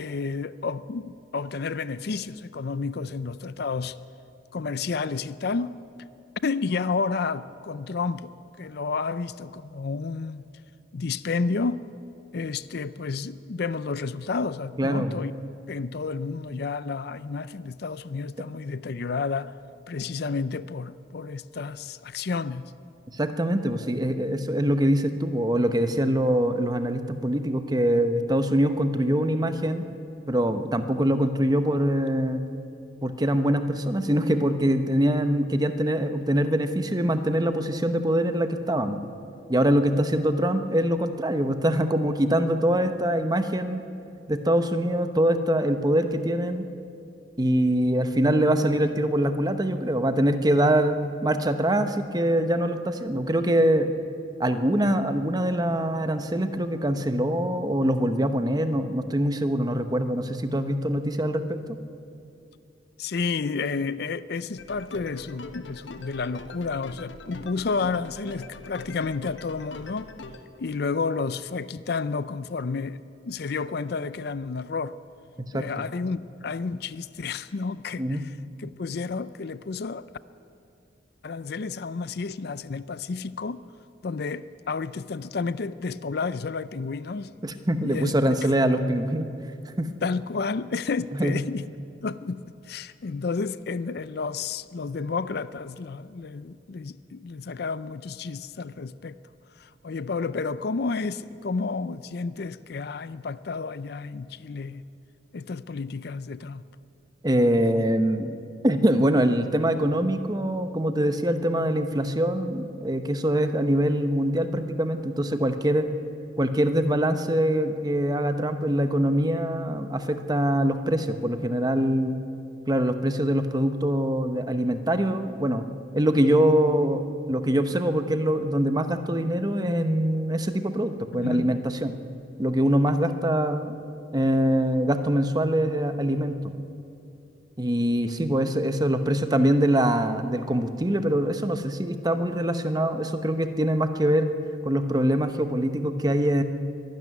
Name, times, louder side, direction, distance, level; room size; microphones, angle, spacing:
voice 1, 0.0-4.0 4.5-5.8 6.4-8.3 8.6-10.4 10.9-11.9 12.3-15.3 15.7-19.5 19.9-22.7 63.0-70.1 70.6-75.0 75.5-78.3 78.6-80.1 81.2-83.6 84.0-87.3 87.8-88.4 88.7-88.8 90.0-91.7 92.0-99.2 99.6-104.8 105.3-106.6 131.1-131.5, left 4 dB, 60° left, 0.5 m, -31 dB
voice 2, 14.8-15.2 23.1-29.8 30.3-32.4 33.0-39.0 39.5-43.8 44.3-46.6 47.4-53.9 54.4-61.6 75.5-75.8 78.0-78.2 87.4-89.3 89.8-89.9 91.1-91.4 107.2-108.4 108.6-115.9 116.4-122.2 122.7-125.6 125.9-132.0 132.4-133.7 134.1-136.4 137.6-144.3 144.6-146.4, equal, 20° right, 0.9 m, -24 dB
sound 1, 64.6-70.4, left 2 dB, 90° left, 1.3 m, -42 dB
23.0 x 12.5 x 9.5 m
head